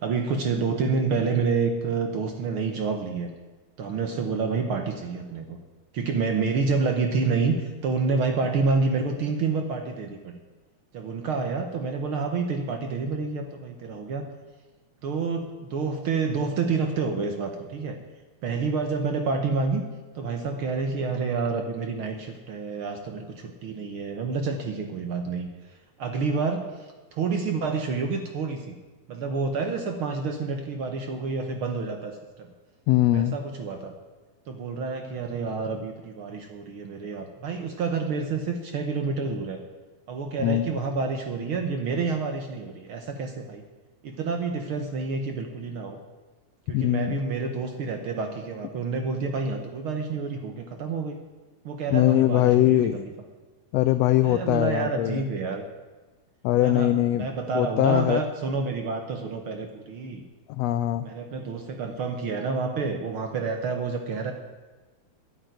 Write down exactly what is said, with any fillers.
अभी कुछ दो तीन दिन पहले मेरे एक दोस्त ने नई जॉब ली है, तो हमने उससे बोला भाई पार्टी चाहिए अपने को। क्योंकि मैं मेरी जब लगी थी नई, तो उनने भाई पार्टी मांगी, मेरे को तीन तीन बार पार्टी देनी पड़ी। जब उनका आया तो मैंने बोला हाँ भाई तेरी पार्टी देनी पड़ेगी, अब तो भाई तेरा हो गया। तो दो हफ्ते दो हफ्ते तीन हफ्ते हो गए इस बात को, ठीक है। पहली बार जब मैंने पार्टी मांगी तो भाई साहब कह रहे कि अरे यार अभी मेरी नाइट शिफ्ट है, आज तो मेरे को छुट्टी नहीं है। मैं बोला चल ठीक है कोई बात नहीं। अगली बार थोड़ी सी बारिश हुई होगी, थोड़ी सी, मतलब वो होता है जैसे पाँच दस मिनट की बारिश हो गई या फिर बंद हो जाता है सिस्टम, हम्म। वैसा कुछ हुआ था। तो बोल रहा है कि अरे यार अभी इतनी बारिश हो रही है मेरे यहाँ। भाई उसका घर मेरे से सिर्फ छः किलोमीटर दूर है, अब वो कह रहा है कि हम्म। वहाँ बारिश हो रही है, ये मेरे यहाँ बारिश नहीं हो रही है। ऐसा कैसे भाई? इतना भी डिफरेंस नहीं है कि बिल्कुल ही ना हो। क्योंकि मैं भी, हम्म। मेरे दोस्त भी रहते हैं बाकी के वहाँ पे, उनने बोल दिया भाई यहाँ तो कोई बारिश नहीं हो रही, हो गया खत्म हो गई। वो कह रहा है नहीं वहाँ बारिश हो रही है भाई, निकल निकल। अरे भाई मैं होता है बोला यहाँ यार पे। अजीब है यार। अरे है ना? नहीं नहीं, मैं बता रहा हूँ होता ना, है। मैं सुनो मेरी बात तो सुनो पहले पूरी। हाँ हाँ। मैंने अपने दोस्त से कंफर्म किया है ना वहाँ पे, वो वहाँ पे रहता है, वो जब कह रहा है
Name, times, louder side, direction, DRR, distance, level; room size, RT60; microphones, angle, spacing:
voice 1, 0.0-3.3 3.8-5.6 5.9-10.4 10.9-14.3 15.0-18.0 18.4-19.8 20.1-25.5 26.0-26.7 27.1-28.7 29.1-32.5 33.1-33.9 34.5-39.6 40.1-43.6 44.0-46.0 46.7-51.2 51.6-53.1 54.2-55.6 56.6-60.2 61.0-64.3, right 4 dB, 60° right, 5 dB, 1.4 m, -28 dB
voice 2, 32.9-33.3 40.4-40.7 46.7-47.2 51.9-53.0 53.7-55.2 56.4-57.3 57.5-58.2 60.5-61.0, left 14 dB, 90° left, 12 dB, 1.4 m, -21 dB
11.0 x 8.9 x 9.1 m, 1.3 s
omnidirectional pair, 3.4 m